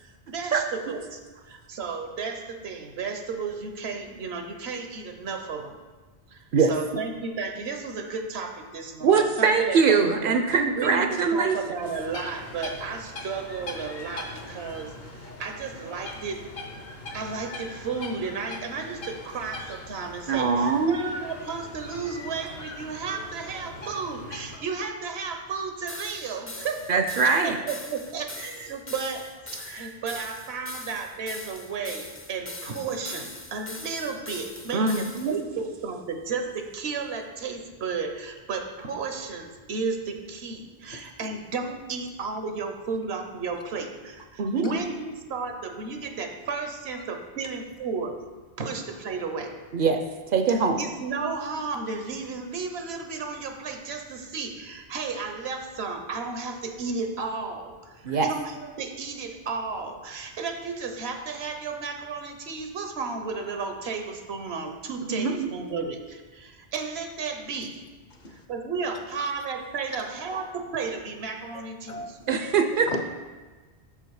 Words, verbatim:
Vegetables. So that's the thing. Vegetables, you can't, you know, you can't eat enough of them. Yes. So thank you, thank you. This was a good topic this morning. Well, thank you, and congratulations. I talk about a lot, but I struggled a lot because I just liked it. I liked the food, and I and I used to cry sometimes and say, "No, you're supposed to lose weight, but you have to have food. You have to have food to live." That's right. but but I found out there's a way and portion a little bit, maybe mm. a little something, just to kill that taste bud. But portions is the key, and don't eat all of your food off of your plate. Mm-hmm. When you start the, when you get that first sense of feeling full, push the plate away. Yes, take it home. It's no harm to leave it, leave a little bit on your plate just to see, hey, I left some. I don't have to eat it all. Yes. You don't have to eat it all. And if you just have to have your macaroni and cheese, what's wrong with a little tablespoon or two tablespoons of it? And let that be. But we'll pile that plate up. Half the plate will be macaroni and cheese.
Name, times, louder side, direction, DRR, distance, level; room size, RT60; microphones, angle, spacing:
voice 1, 0.0-5.8 6.3-10.4 10.8-16.5 17.1-26.9 27.2-48.1 48.6-49.6 50.8-67.8 68.3-72.2, right 4 dB, 80° right, 5 dB, 1.0 m, -33 dB
voice 2, 9.0-11.6 20.3-21.0 26.9-27.6 34.7-35.4 44.4-44.7 49.7-50.0 50.3-50.8 58.0-58.3 65.0-65.5 72.3-73.0, right 5 dB, 60° right, 5 dB, 0.7 m, -22 dB
sound 1, 11.8-24.6, left 2 dB, 70° left, 1.2 m, -41 dB
sound 2, 25.9-35.4, left 2 dB, 20° left, 0.4 m, -41 dB
voice 3, 68.1-68.5 69.2-69.3 69.9-70.0 71.9-72.1 72.4-73.0, left 2 dB, 50° left, 5 dB, 0.8 m, -36 dB
6.6 x 5.6 x 4.7 m, 1.3 s
omnidirectional pair, 1.1 m